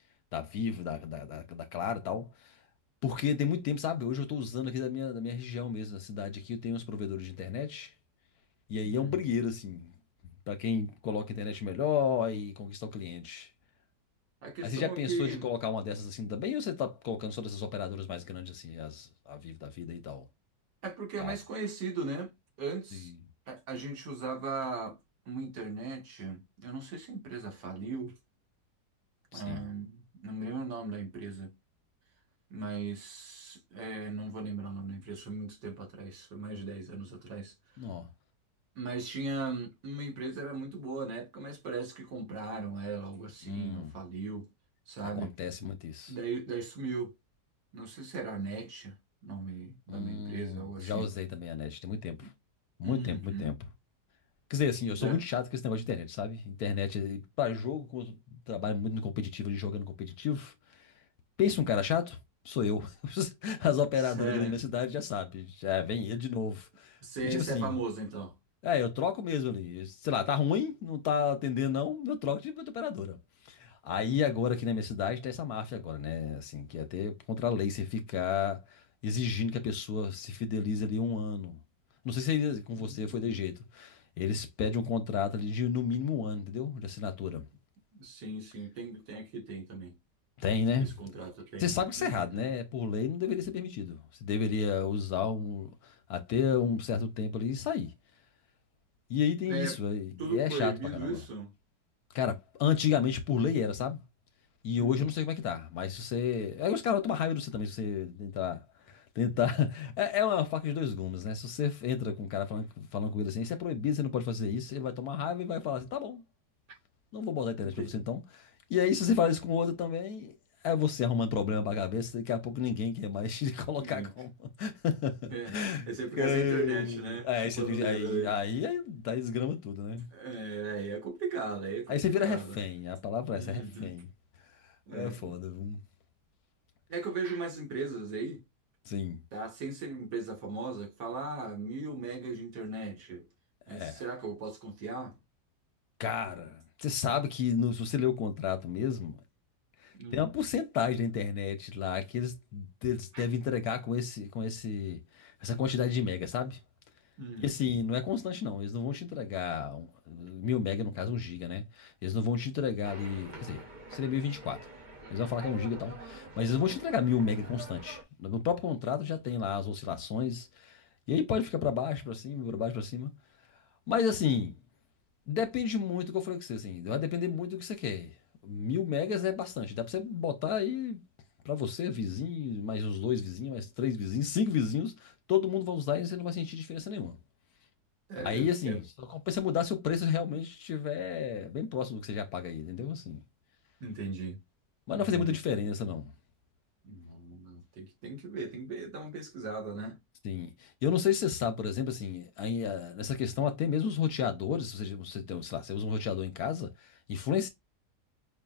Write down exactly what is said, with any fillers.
da Vivo, da, da, da, da Claro e tal. Porque tem muito tempo, sabe? Hoje eu tô usando aqui da minha, da minha região mesmo, da cidade aqui, eu tenho uns provedores de internet. E aí é um Hum. brigueiro, assim, pra quem coloca a internet melhor e conquistar o cliente. A Aí você já questão é pensou de que colocar uma dessas assim também, ou você tá colocando só dessas operadoras mais grandes, assim, as, a Vivo da vida e tal? é porque é mais Claro. conhecido, né? Antes Sim. a, a gente usava uma internet, eu não sei se a empresa faliu, ah, Sim. não me lembro o nome da empresa, mas é, não vou lembrar o nome da empresa, foi muito tempo atrás, foi mais de dez anos atrás. Não. Mas tinha uma empresa era muito boa na época, mas parece que compraram ela, algo assim, ou Hum, faliu, sabe? acontece muito isso. Daí, daí sumiu. Não sei se era a Net, nome, nome da empresa, Hum, algo já assim. usei também a net, tem muito tempo. Muito tempo, muito Uhum. tempo. Quer dizer, assim, eu sou muito É? chato com esse negócio de internet, sabe? Internet eh, pra jogo, quando eu trabalho muito no competitivo, de jogando competitivo. Pensa um cara chato? Sou eu. As operadoras aqui na minha Sério? cidade já sabem. Já vem ele de novo. E Você tipo você é assim, famoso, então. é, eu troco mesmo ali. Sei lá, tá ruim, não tá atendendo não, eu troco de outra operadora. Aí agora aqui na minha cidade tem essa máfia agora, né? Assim, que é até contra a lei você ficar exigindo que a pessoa se fidelize ali um ano. Não sei se aí com você foi de jeito. Eles pedem um contrato ali de no mínimo um ano, entendeu? De assinatura. Sim, sim, tem, tem aqui, tem também. Tem, né? Esse contrato Você tem. sabe que isso é errado, Uhum. né? Por lei não deveria ser permitido. Você deveria usar um, até um certo tempo ali e sair. E aí tem É isso, aí, e tudo é chato pra proibido caramba. isso? Cara, antigamente por lei era, sabe? E hoje eu não sei Uhum. como é que tá. Mas se você. Aí os caras vão tomar raiva de você também, se você tentar. Tentar. É, é uma faca de dois gumes, né? Se você entra com um cara falando, falando com ele assim, isso é proibido, você não pode fazer isso, ele vai tomar raiva e vai falar assim, tá bom, não vou botar a internet pra você Ente- então. E aí, se você fala isso com o outro também, é você arrumando problema pra cabeça, daqui a pouco ninguém quer mais te colocar É, como. é, é sempre por causa da internet, né? É, aí, você, Falando fica- a aí, verdade. aí, aí tá desgrama tudo, né? É, aí é complicado, aí é Aí você vira complicado. refém, a palavra é essa, é Uhum. refém. É É. foda, viu? É que eu vejo mais empresas aí, Sim. tá? Sem ser empresa famosa, que fala, ah, mil megas de internet. É, será que eu posso confiar? Cara, você sabe que no- se você ler o contrato mesmo, tem uma Hum. porcentagem da internet lá que eles, eles devem entregar com esse, com esse, essa quantidade de mega, sabe? E Hum. assim, não é constante não, eles não vão te entregar um- mil mega, no caso um giga, né? Eles não vão te entregar ali, quer dizer, seria mil e vinte e quatro. Eles vão falar que é um giga e tal, mas eles vão te entregar mil mega constante. No próprio contrato já tem lá as oscilações, e aí pode ficar para baixo, para cima, para baixo, para cima. Mas assim, depende muito do que eu falei com você, assim. Vai depender muito do que você quer. Mil megas é bastante. Dá pra você botar aí pra você, vizinho, mais uns dois vizinhos, mais três vizinhos, cinco vizinhos. Todo mundo vai usar e você não vai sentir diferença nenhuma. Aí, É, assim, é, só compensa mudar se o preço realmente estiver bem próximo do que você já paga aí, entendeu? Assim. entendi, Mas não vai fazer muita entendi. diferença, não. Não, não, tem que, tem que ver, tem que ver, dar uma pesquisada, né? Sim. Eu não sei se você sabe, por exemplo, assim, aí, ah, nessa questão, até mesmo os roteadores, se você, você tem, sei lá, você usa um roteador em casa, influencia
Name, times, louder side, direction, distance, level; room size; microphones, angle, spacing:
voice 1, 0.3-2.5 3.0-7.9 8.7-9.9 10.5-13.5 14.6-20.2 21.2-21.4 22.9-23.2 29.3-29.7 37.8-38.1 43.4-43.9 45.1-46.2 49.9-52.3 52.8-53.6 54.5-58.1 58.5-60.9 61.4-62.2 62.4-67.7 68.6-73.2 73.5-81.6 82.0-87.5 90.4-90.9 91.6-97.9 99.1-100.7 101.0-101.2 102.1-104.0 104.6-108.6 108.9-116.2 117.1-120.3 120.6-124.3 124.6-125.9 126.2-130.1 131.9-134.1 134.9-135.8 138.9-139.2 143.7-144.0 146.0-149.2 149.8-156.6 157.4-163.6 163.9-164.6 165.1-173.1 173.9-174.5 175.3-178.1 178.4-181.0 181.4-187.2 188.2-193.2 194.9-196.1 200.2-207.5, left 7 dB, 70° left, 1.0 m, -32 dB
voice 2, 8.8-9.1 14.4-15.5 20.8-23.1 23.5-25.0 25.3-28.1 29.3-31.5 32.5-37.5 38.8-44.5 44.9-45.4 46.1-47.1 47.7-49.0 49.2-51.1 52.2-52.3 52.8-53.6 55.0-55.2 64.2-64.6 67.0-68.3 82.8-83.4 88.0-89.9 90.8-91.7 92.0-92.5 99.5-99.8 100.2-101.5 104.8-105.1 116.7-116.8 117.6-117.9 123.8-124.1 125.3-125.5 125.9-127.3 127.6-128.4 130.1-132.6 133.3-133.9 134.9-135.3 136.9-138.4 139.3-143.3 143.7-145.1 149.9-150.2 153.1-153.2 157.2-157.5 188.1-188.8 193.8-194.4 195.1-195.4 196.8-200.0, right 3 dB, 80° right, 1.7 m, -38 dB
sound 1, 162.8-168.0, right 3 dB, 45° right, 0.6 m, -46 dB
5.0 x 2.6 x 2.3 m
omnidirectional pair, 1.8 m